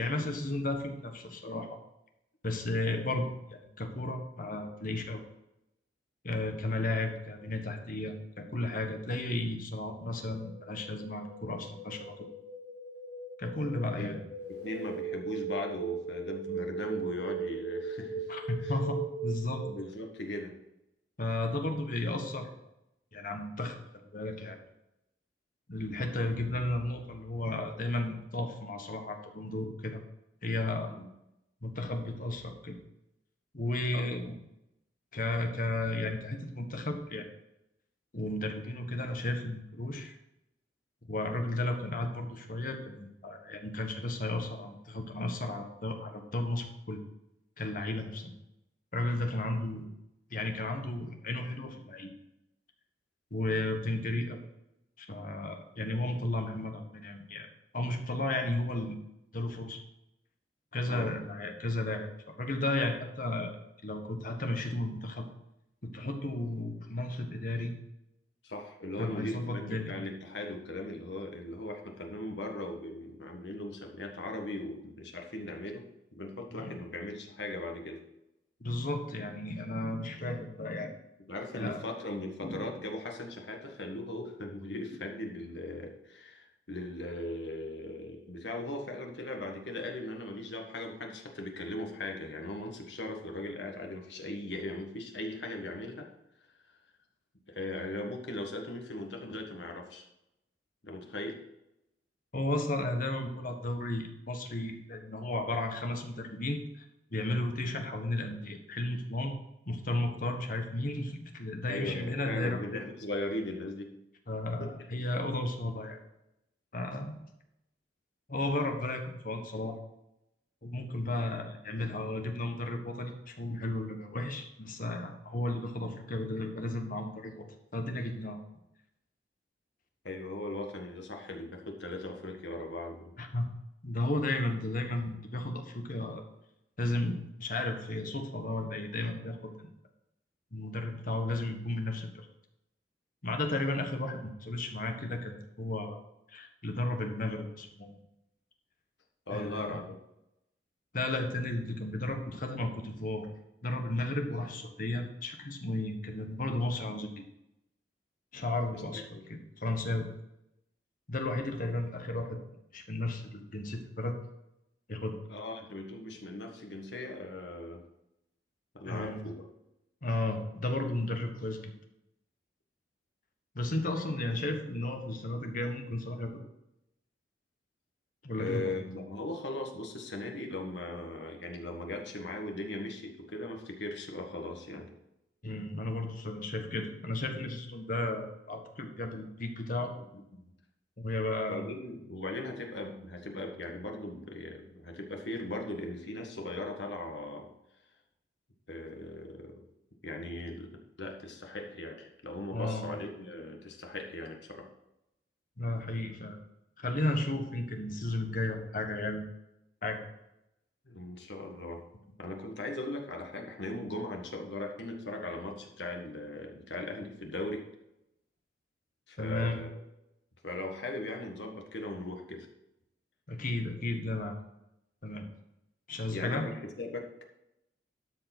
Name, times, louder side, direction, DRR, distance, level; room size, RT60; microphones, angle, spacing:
voice 1, 0.0-1.8 2.4-5.2 6.2-12.1 13.4-14.2 18.3-19.6 21.2-22.5 23.1-24.6 25.7-30.0 30.4-30.9 31.6-32.8 33.5-34.3 35.1-37.3 38.1-40.2 41.0-47.0 47.6-48.3 48.9-49.9 50.3-52.1 53.3-54.4 55.0-57.5 57.7-59.0 59.3-59.8 60.7-63.6 63.8-65.3 65.8-67.8 69.0-69.9 76.5-76.7 78.6-81.0 81.5-81.8 82.4-82.7 102.3-106.8 107.1-109.4 109.7-112.8 114.3-116.0 116.7-117.2 118.3-119.8 120.6-127.5 127.7-128.4 133.2-133.5 133.8-136.2 136.8-139.7 140.5-142.3 143.2-146.0 146.3-147.9 149.3-149.8 150.9-153.3 153.6-157.2 158.3-160.1 161.1-162.4 162.7-164.2 164.9-165.2 168.8-169.3 170.0-171.7 173.5-176.5 178.2-178.8 185.4-189.9 191.0-191.6 202.5-202.9 205.6-206.4 206.8-209.2 209.8-210.0 219.2-219.6 223.3-224.4 225.0-225.3 225.9-226.5, left 2 dB, 50° left, 5 dB, 1.4 m, -34 dB
sound 1, 10.1-20.0, right 4 dB, 60° right, 4.0 m, -39 dB
voice 2, 14.5-18.3 18.6-18.8 19.7-20.6 31.0-31.1 33.9-34.1 60.9-61.1 68.4-75.9 76.1-78.0 81.2-96.1 97.5-100.1 100.8-101.4 111.7-113.9 114.6-114.9 130.0-133.1 149.3-150.0 158.7-159.3 165.3-167.8 168.7-169.5 178.4-184.9 190.3-190.4 191.5-197.5 198.7-199.7 200.0-204.7 210.9-211.8 212.2-217.7 219.1-219.8 220.4-222.5 226.1-227.2, left 2 dB, 75° left, 3 dB, 1.7 m, -39 dB
12.5 x 4.9 x 6.0 m, 0.85 s
head